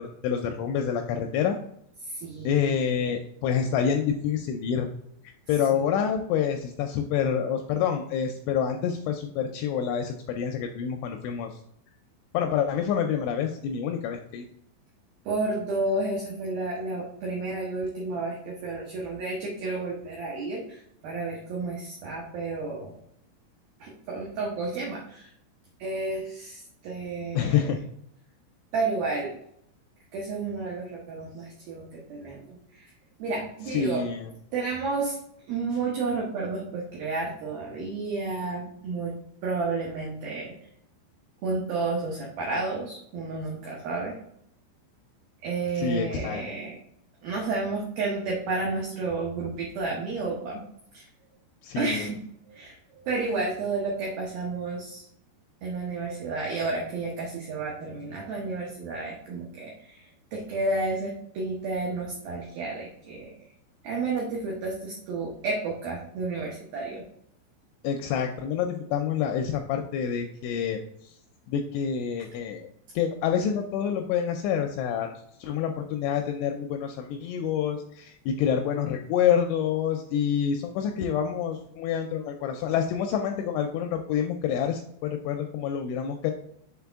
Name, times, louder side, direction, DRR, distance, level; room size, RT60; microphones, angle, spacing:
voice 1, 0.0-1.6 2.4-4.9 5.5-11.5 12.3-14.5 27.3-27.8 33.7-34.3 45.8-46.4 51.6-52.1 67.8-70.8 71.5-72.7 73.0-75.1 75.4-86.3, left 8 dB, 85° left, 4 dB, 2.7 m, -27 dB
voice 2, 2.0-2.9 5.7-5.9 15.3-22.9 23.8-25.3 25.8-27.7 28.7-29.4 30.1-32.9 33.2-34.1 34.5-35.2 35.5-39.1 39.4-40.5 41.4-44.2 45.4-46.8 47.2-50.6 50.9-51.1 51.8-52.2 52.5-55.1 55.6-63.3 63.8-67.0, right 3 dB, 80° right, -2 dB, 2.1 m, -31 dB
6.7 x 4.1 x 3.5 m, 0.73 s
omnidirectional pair, 5.7 m